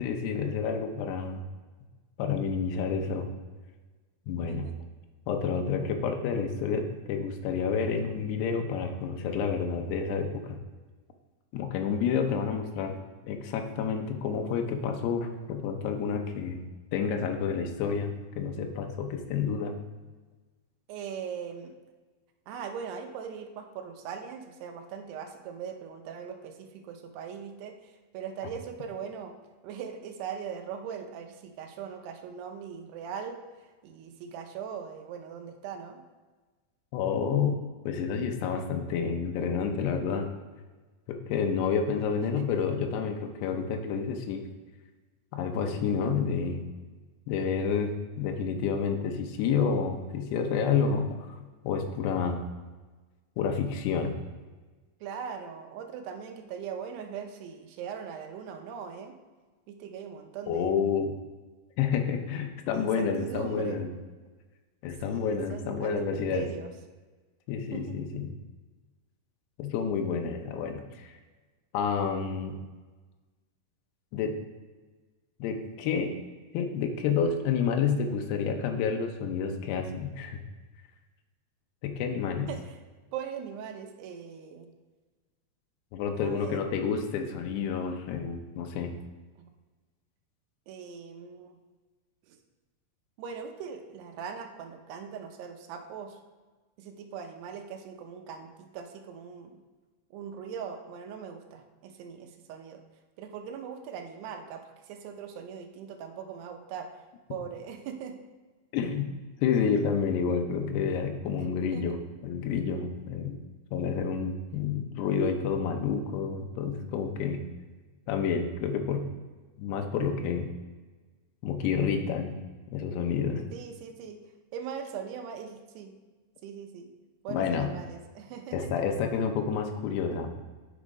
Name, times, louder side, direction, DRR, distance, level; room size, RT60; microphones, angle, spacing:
voice 1, 0.0-1.4 2.2-3.3 4.3-4.7 5.3-10.6 11.5-13.0 13.2-16.6 16.9-19.8 36.9-37.6 37.8-40.3 41.1-44.5 45.3-46.6 47.3-51.4 51.6-52.4 53.4-54.2 60.5-61.2 61.8-63.9 64.8-66.5 67.5-68.3 69.6-71.1 71.7-72.6 74.1-74.4 75.4-76.1 76.5-80.4 81.8-82.5 85.9-88.9 108.7-109.1 109.4-113.4 113.7-117.4 118.1-119.1 119.6-120.5 121.4-122.4 122.7-123.5 127.3-127.7 128.5-130.3, left 6 dB, 85° left, 4 dB, 2.9 m, -29 dB
voice 2, 20.9-21.7 22.5-29.3 29.6-36.0 42.2-42.6 55.0-59.1 59.7-60.8 62.7-63.8 65.0-66.7 67.7-68.0 82.5-82.8 83.1-84.7 86.2-86.6 89.4-89.5 90.7-91.6 92.3-92.4 93.2-96.2 96.8-99.6 100.1-102.8 103.2-106.9 107.3-108.2 111.4-111.5 111.7-111.8 123.5-124.2 124.5-125.9 126.4-126.9 127.2-128.7, right 7 dB, 85° right, 4 dB, 2.9 m, -40 dB
8.3 x 6.3 x 5.1 m, 1.3 s
omnidirectional pair, 4.6 m